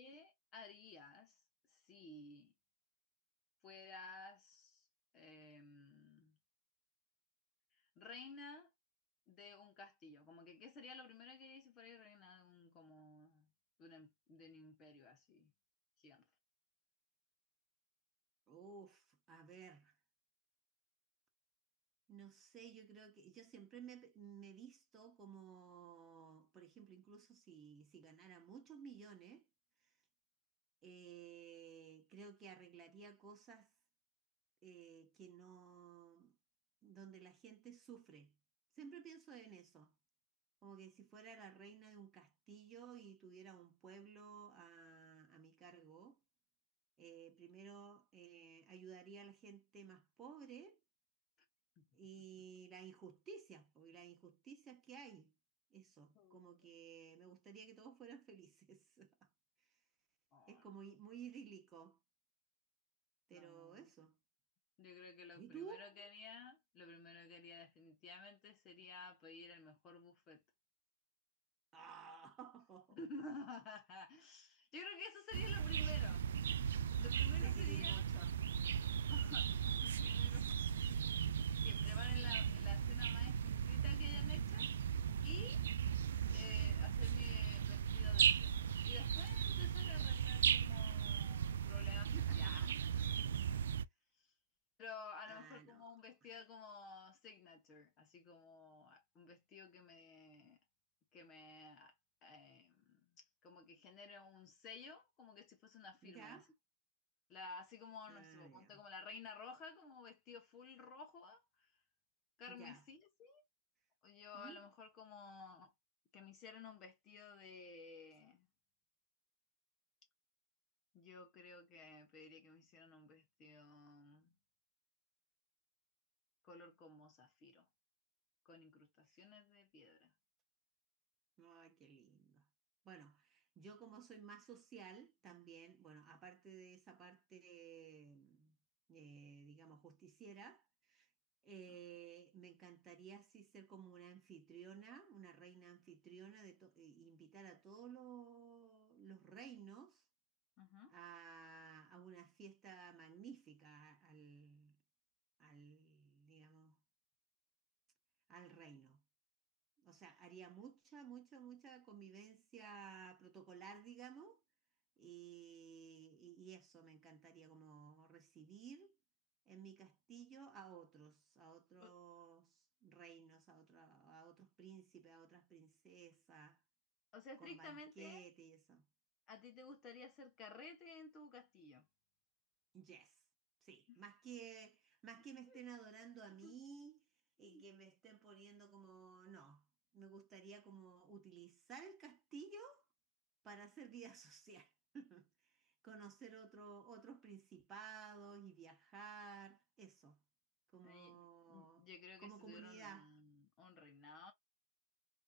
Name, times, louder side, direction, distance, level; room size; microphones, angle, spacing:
voice 1, 0.0-1.4 1.7-2.5 3.6-4.9 5.1-6.4 8.0-8.7 9.3-13.5 13.8-15.5 16.0-16.3 51.8-51.9 56.1-56.7 60.3-60.7 63.3-63.9 64.8-70.4 72.9-76.3 77.0-78.0 78.9-81.3 81.6-84.7 85.2-85.6 86.3-93.6 94.8-100.6 101.1-101.9 102.2-106.4 107.3-111.7 112.4-113.4 114.0-115.7 116.1-118.5 120.9-124.3 126.4-127.7 128.4-130.1 141.7-141.8 150.6-150.9 171.8-171.9 177.1-178.2 179.3-181.9 183.9-184.0 185.5-185.6 186.3-186.5 187.4-187.6 200.8-204.3, left 4 dB, 25° left, 1.2 m, -55 dB
voice 2, 18.5-19.9 22.1-29.5 30.8-33.7 34.6-36.4 36.8-38.4 38.8-40.0 40.6-46.2 47.0-50.8 51.9-55.3 55.7-59.1 60.5-62.0 63.3-64.2 65.4-65.9 71.7-73.0 77.4-78.3 92.1-93.1 95.3-95.8 106.0-106.5 108.1-108.8 112.5-112.8 114.3-114.6 129.1-129.2 131.4-132.5 132.8-138.6 138.9-141.1 141.4-150.0 150.9-154.8 155.4-156.8 158.3-159.0 159.8-164.4 165.0-168.9 169.5-176.6 177.4-178.9 182.7-183.1 183.6-187.0 187.4-189.7 189.9-192.8 193.4-195.3 195.6-200.2 200.7-201.9 202.2-203.1, right 7 dB, 20° right, 1.2 m, -56 dB
sound 1, 75.3-93.9, right 8 dB, 75° right, 0.3 m, -37 dB
5.2 x 2.9 x 2.5 m
hypercardioid pair, 145°, 0 cm